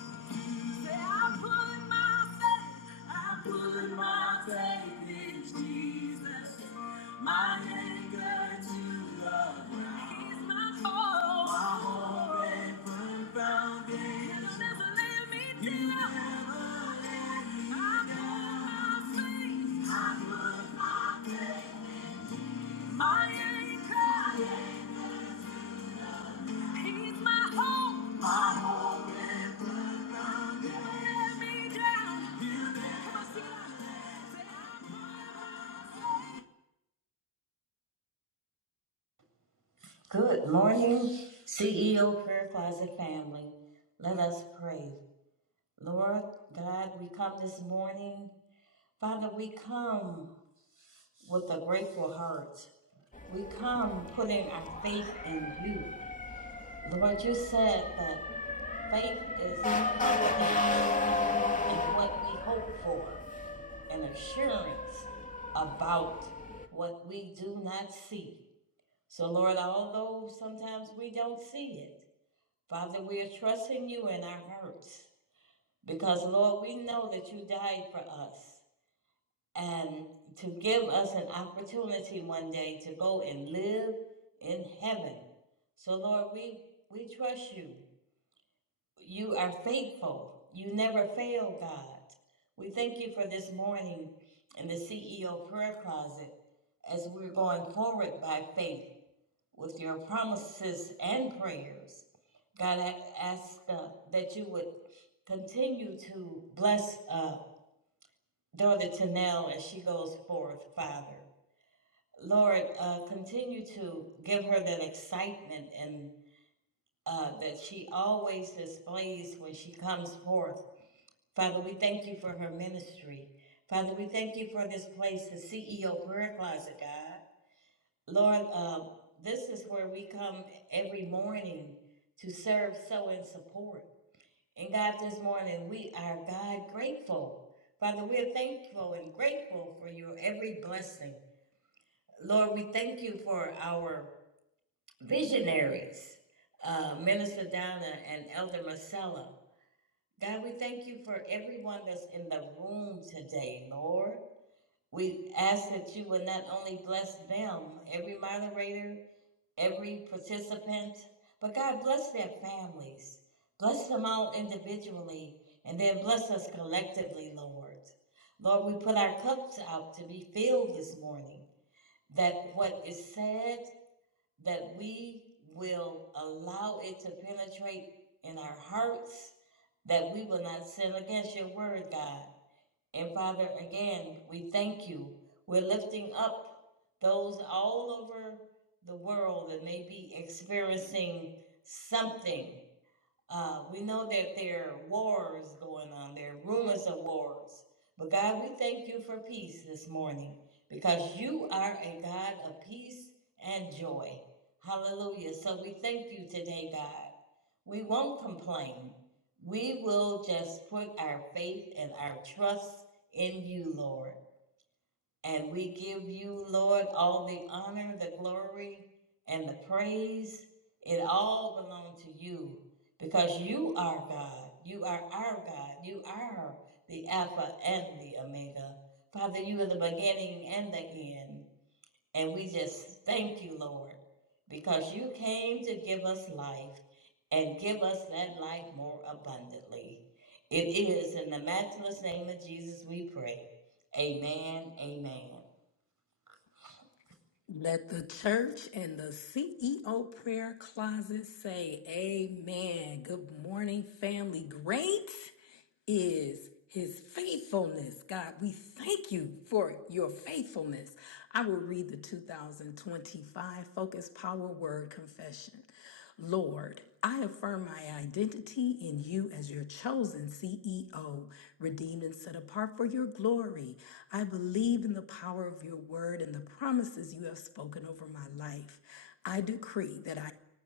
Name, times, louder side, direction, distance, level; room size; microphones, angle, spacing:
voice 1, 0.0-36.4, left 6 dB, 45° left, 2.5 m, -34 dB
voice 2, 39.8-43.5 44.0-44.9 45.8-46.2 46.5-48.3 49.0-50.2 51.2-52.7 53.3-55.8 56.9-58.2 58.9-59.6 59.9-60.8 61.7-63.2 63.9-65.0 65.5-66.3 66.7-68.3 69.1-71.9 72.7-75.0 75.8-78.3 79.5-80.0 80.4-84.0 84.4-85.2 85.8-86.6 86.9-87.8 89.0-90.3 90.5-92.0 92.6-94.1 94.5-96.3 96.8-98.8 99.6-101.9 102.6-104.6 104.9-107.4 108.5-111.2 112.1-116.1 117.1-120.5 121.4-123.2 123.7-127.2 128.1-128.8 129.2-131.7 132.2-133.8 134.6-137.3 137.8-141.2 142.1-144.1 145.0-146.1 146.6-149.3 150.2-154.2 154.9-159.0 159.6-160.9 161.4-163.1 163.6-165.3 165.6-167.7 168.4-171.4 172.1-173.6 174.4-175.2 175.4-177.8 178.2-179.3 179.8-182.3 182.9-185.1 185.5-186.3 187.0-188.4 188.8-191.3 191.7-192.6 193.3-197.5 198.0-200.3 200.7-203.1 203.4-204.2 204.6-207.1 207.7-208.9 209.4-212.7 213.1-214.1 215.2-218.8 219.3-220.4 220.8-222.6 223.0-226.5 226.9-228.7 229.1-231.4 232.1-233.9 234.5-236.7 237.3-239.9 240.2-243.4 243.9-245.4 246.6-246.8, right 3 dB, 40° right, 7.6 m, -34 dB
Motor vehicle (road) / Siren, 53.1-66.7, left 2 dB, 15° left, 3.2 m, -34 dB
voice 3, 247.5-255.6 255.9-256.4 256.7-280.3, left 9 dB, 65° left, 1.7 m, -36 dB
23.5 x 20.5 x 9.7 m
supercardioid pair, 45°, 46 cm